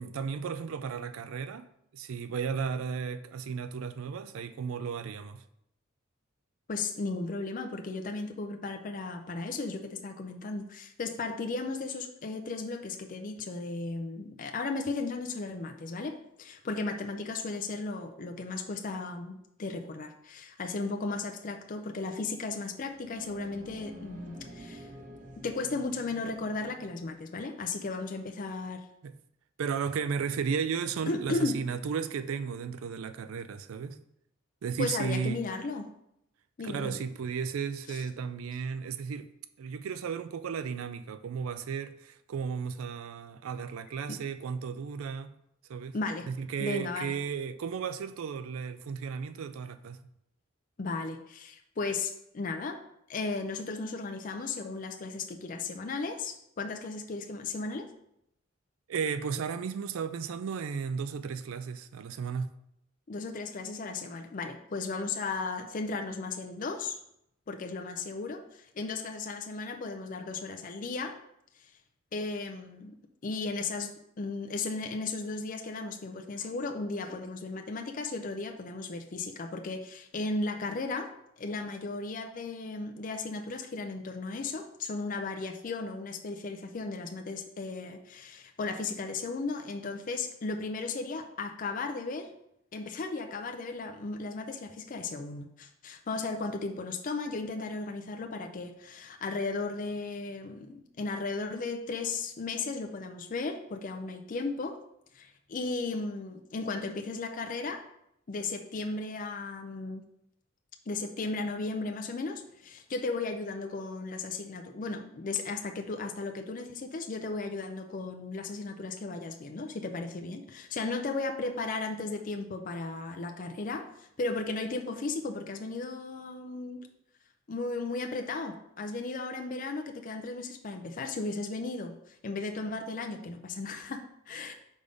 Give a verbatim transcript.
También, por ejemplo, para la carrera, si voy a dar eh, asignaturas nuevas, ahí cómo lo haríamos. Pues ningún problema, porque yo también te puedo preparar para, para eso, es lo que te estaba comentando. Entonces, partiríamos de esos eh, tres bloques que te he dicho de... eh, Ahora me estoy centrando solo en mates, ¿vale? Porque matemáticas suele ser lo, lo que más cuesta de recordar, al ser un poco más abstracto, porque la física es más práctica y seguramente mm, te cueste mucho menos recordarla que las mates, ¿vale? Así que vamos a empezar... Pero a lo que me refería yo son las asignaturas que tengo dentro de la carrera, ¿sabes? Es decir, Pues habría que si, mirarlo. claro, si Dime. pudieses eh, también, es decir, yo quiero saber un poco la dinámica, cómo va a ser, cómo vamos a, a dar la clase, cuánto dura, ¿sabes? Vale, Es decir, venga, que, vale. que, cómo va a ser todo el el funcionamiento de toda la clase. Vale, pues nada, eh, nosotros nos organizamos según las clases que quieras semanales. ¿Cuántas clases quieres que semanales? Eh, pues ahora mismo estaba pensando en dos o tres clases a la semana. Dos o tres clases a la semana. Vale, pues vamos a centrarnos más en dos, porque es lo más seguro. En dos clases a la semana podemos dar dos horas al día. eh, y en, esas, mm, eso- en esos dos días quedamos cien por ciento seguro. Un día podemos ver matemáticas y otro día podemos ver física, porque en la carrera la mayoría de, de asignaturas giran en torno a eso. Son una variación o una especialización de las mates eh, o la física de segundo. Entonces, lo primero sería acabar de ver, empezar y acabar de ver la- las mates y la física de segundo. Vamos a ver cuánto tiempo nos toma. Yo intentaré organizarlo para que alrededor de, en alrededor de tres meses lo podamos ver, porque aún hay tiempo. Y mm, en cuanto empieces la carrera, de septiembre a, mm, de septiembre a noviembre más o menos, yo te voy ayudando con las asignaturas. Bueno, des- hasta que tú, hasta lo que tú necesites, yo te voy ayudando con las asignaturas que vayas viendo, si te parece bien. O sea, no te voy a preparar antes de tiempo para la carrera, pero porque no hay tiempo físico, porque has venido mm, muy, muy apretado. Has venido ahora en verano que te quedan tres meses para empezar. Si hubieses venido en vez de tomarte el año, que no pasa nada,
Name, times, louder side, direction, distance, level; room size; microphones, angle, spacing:
voice 1, 0.0-1.7 1.9-5.4 29.0-29.2 29.6-34.0 34.6-35.4 36.6-39.3 39.6-45.3 45.7-46.0 46.3-50.0 58.9-62.5, right 6 dB, 90° right, 0.4 m, -34 dB
voice 2, 6.7-24.9 25.4-28.8 31.1-31.5 34.8-35.9 36.6-37.0 37.9-38.0 45.9-46.3 46.6-47.2 50.8-52.8 53.1-57.9 63.1-67.0 67.5-71.2 72.1-73.0 73.2-81.1 81.4-92.3 92.7-104.8 105.1-107.8 108.3-110.0 110.9-126.9 127.5-134.5, left 3 dB, 40° left, 0.5 m, -35 dB
sound 1, 22.8-27.4, equal, 40° right, 0.8 m, -48 dB
5.2 x 3.4 x 5.2 m
head